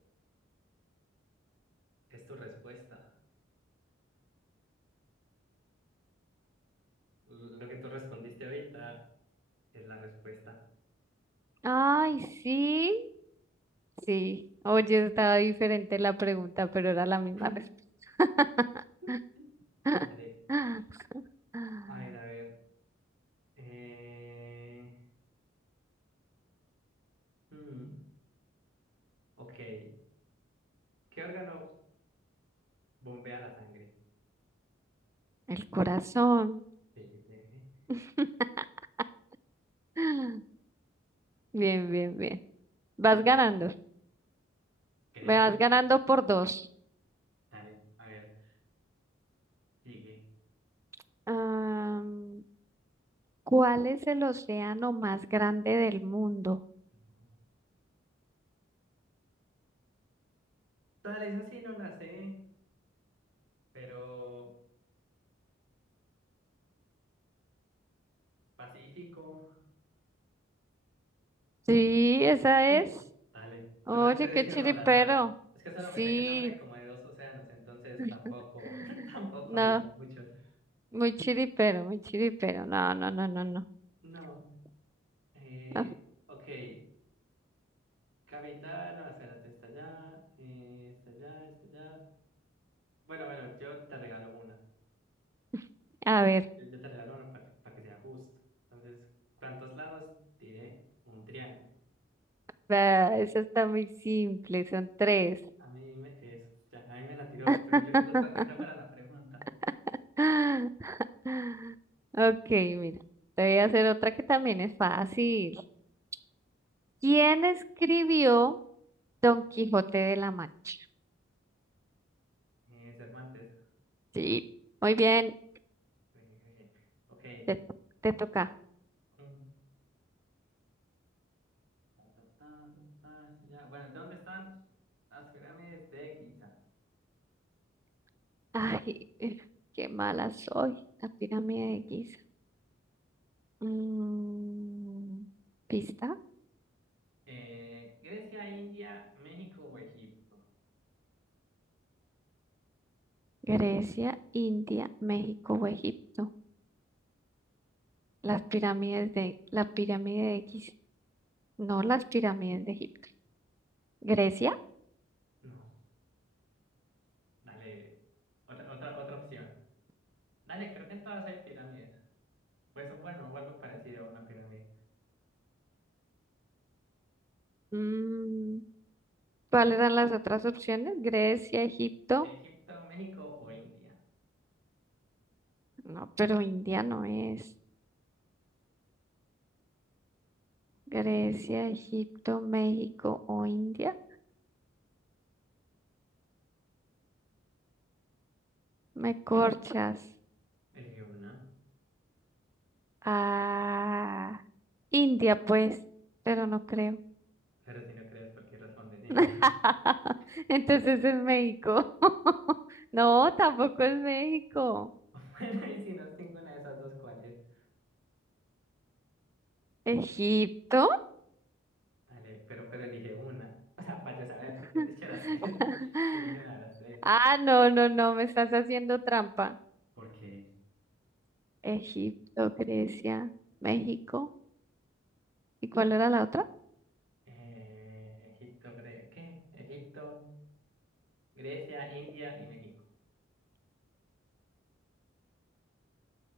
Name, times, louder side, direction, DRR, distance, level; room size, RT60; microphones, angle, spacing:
voice 1, 2.1-3.1 7.3-9.0 9.7-10.6 17.4-17.6 19.0-19.4 20.1-20.3 21.9-22.5 23.6-24.9 27.5-28.0 29.4-29.9 31.1-31.7 33.0-33.9 37.0-37.7 45.1-45.5 47.5-48.5 49.8-50.2 57.1-57.3 61.0-62.4 63.7-64.6 68.6-69.6 72.7-72.9 73.3-75.2 75.5-80.5 84.0-84.5 85.3-85.9 86.3-86.8 88.3-92.1 93.1-94.6 96.6-98.3 98.7-99.0 99.4-100.8 101.0-101.7 105.6-109.4 122.7-123.5 126.1-126.7 127.1-127.5 129.2-129.4 132.0-134.5 135.1-136.5 147.3-150.4 165.4-165.7 167.4-167.9 168.5-169.5 170.4-171.9 172.7-174.6 182.2-184.0 200.7-201.5 207.6-209.4 215.1-217.6 222.1-227.0 230.0-230.5 237.3-240.3 241.3-242.7, equal, 75° right, 1 dB, 2.9 m, -45 dB
voice 2, 11.6-13.1 14.1-17.5 18.2-18.5 18.7-19.2 19.9-20.1 20.5-20.8 21.1-21.2 21.5-22.0 35.5-36.6 37.9-38.3 38.6-38.7 40.0-40.4 41.5-42.4 43.0-43.7 45.2-46.7 51.3-52.4 53.5-56.6 71.7-72.9 73.9-75.3 76.0-76.5 78.0-78.1 78.7-78.9 79.5-79.8 80.9-83.6 85.7-85.9 96.1-96.5 102.7-105.4 107.5-108.4 110.2-111.8 112.1-113.0 113.4-115.6 117.0-118.6 119.2-120.8 124.1-124.4 124.8-125.3 127.5-127.6 128.0-128.5 138.5-138.9 139.2-139.3 139.8-140.7 141.3-142.0 143.6-145.3 145.7-146.2 153.5-155.9 156.2-156.3 158.2-160.7 161.6-162.8 164.0-164.6 177.7-178.6 179.5-182.3 185.8-187.4 190.9-193.9 199.0-200.0 203.0-204.4 204.9-205.8 206.3-207.0 209.1-212.3 212.7-214.9 219.9-221.0 224.8-224.9 225.2-226.4 227.0-229.6 231.6-233.3 233.6-234.3 235.7-236.4, right 2 dB, 15° right, 16 dB, 0.3 m, -28 dB
12.0 x 6.7 x 4.4 m, 0.68 s
head